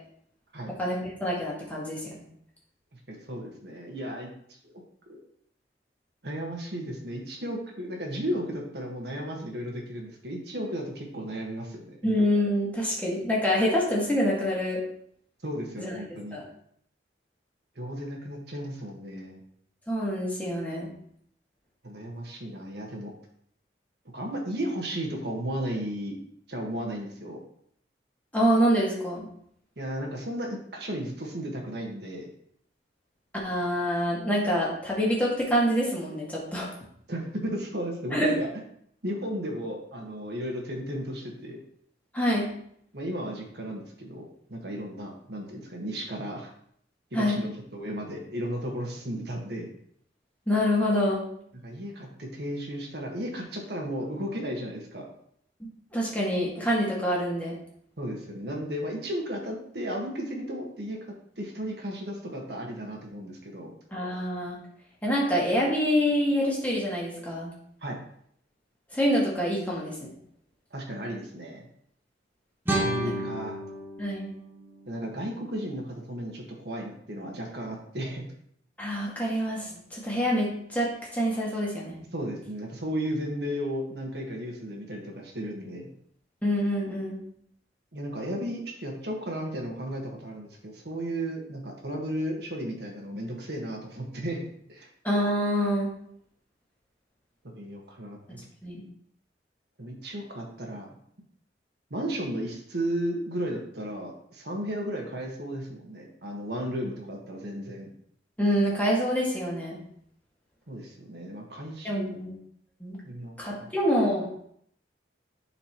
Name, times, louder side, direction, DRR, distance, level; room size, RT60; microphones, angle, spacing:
voice 1, 0.8-2.0 12.0-14.8 15.8-15.9 16.3-16.4 19.9-20.9 28.3-29.3 33.4-36.7 38.1-38.3 42.1-42.5 47.1-47.4 50.5-51.2 55.6-57.5 63.9-64.6 65.0-67.5 68.9-70.1 73.0-73.1 74.0-74.3 78.8-82.0 86.4-87.2 95.0-95.9 98.6-98.8 108.4-109.8 111.8-112.3 112.8-113.0 113.4-114.3, equal, 10° left, -5 dB, 2.0 m, -26 dB
voice 2, 3.1-4.3 5.1-5.2 6.2-12.0 15.4-16.4 17.7-19.4 21.8-23.1 24.1-26.2 26.5-27.4 29.8-32.3 37.1-38.5 39.0-41.6 42.9-46.5 47.1-49.7 51.6-55.1 58.0-63.7 67.8-68.0 70.7-71.6 72.7-73.6 74.9-78.2 82.1-85.9 87.9-94.9 97.4-98.5 99.8-100.9 101.9-107.9 110.7-112.1 113.0-113.3, equal, 65° right, 0 dB, 1.6 m, -34 dB
sound 1, 72.7-75.7, right 1 dB, 10° right, 1.2 m, -32 dB
10.5 x 4.3 x 3.1 m, 0.67 s
head